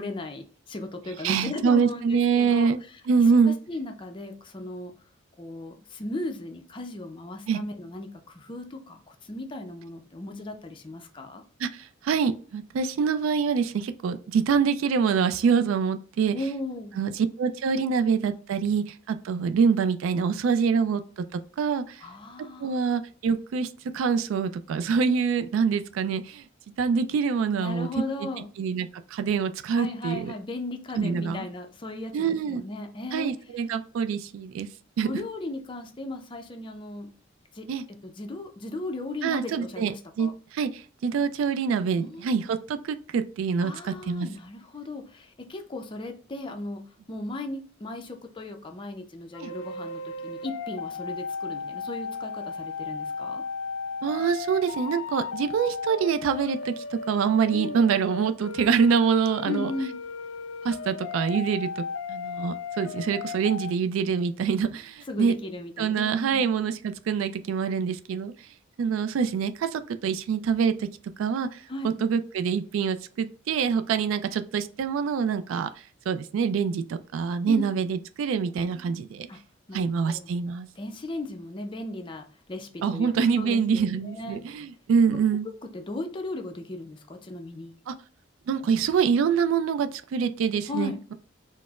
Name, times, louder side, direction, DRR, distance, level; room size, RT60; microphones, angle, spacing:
voice 1, 0.0-3.0 3.3-4.9 5.4-11.4 16.3-17.0 22.0-22.8 27.5-28.5 29.8-33.3 35.0-37.1 37.5-37.7 38.0-40.3 42.0-42.4 43.6-46.8 47.1-53.4 57.5-57.8 59.5-60.0 65.1-66.4 71.7-72.0 77.5-77.7 79.3-79.4 79.7-80.3 80.8-84.4 85.4-87.8 90.7-91.0, left 2 dB, 25° left, 5 dB, 0.5 m, -36 dB
voice 2, 1.2-2.8 3.1-3.5 7.5-7.6 11.6-16.4 17.0-21.0 21.3-22.0 22.6-23.7 23.9-26.4 26.8-27.9 28.2-30.3 31.0-31.4 32.1-32.6 33.1-34.7 35.0-35.1 37.7-37.8 39.2-39.9 40.2-44.3 49.4-49.5 54.0-59.7 60.6-61.7 62.1-65.3 65.8-68.3 68.8-70.9 71.2-71.5 71.8-75.7 76.1-79.3 79.7-80.7 82.8-85.5 87.9-88.0 88.5-91.1, right 6 dB, 90° right, 11 dB, 0.3 m, -25 dB
sound 1, 49.3-63.7, left 5 dB, 90° left, 0.4 m, -35 dB
4.1 x 2.0 x 2.3 m, 0.41 s
head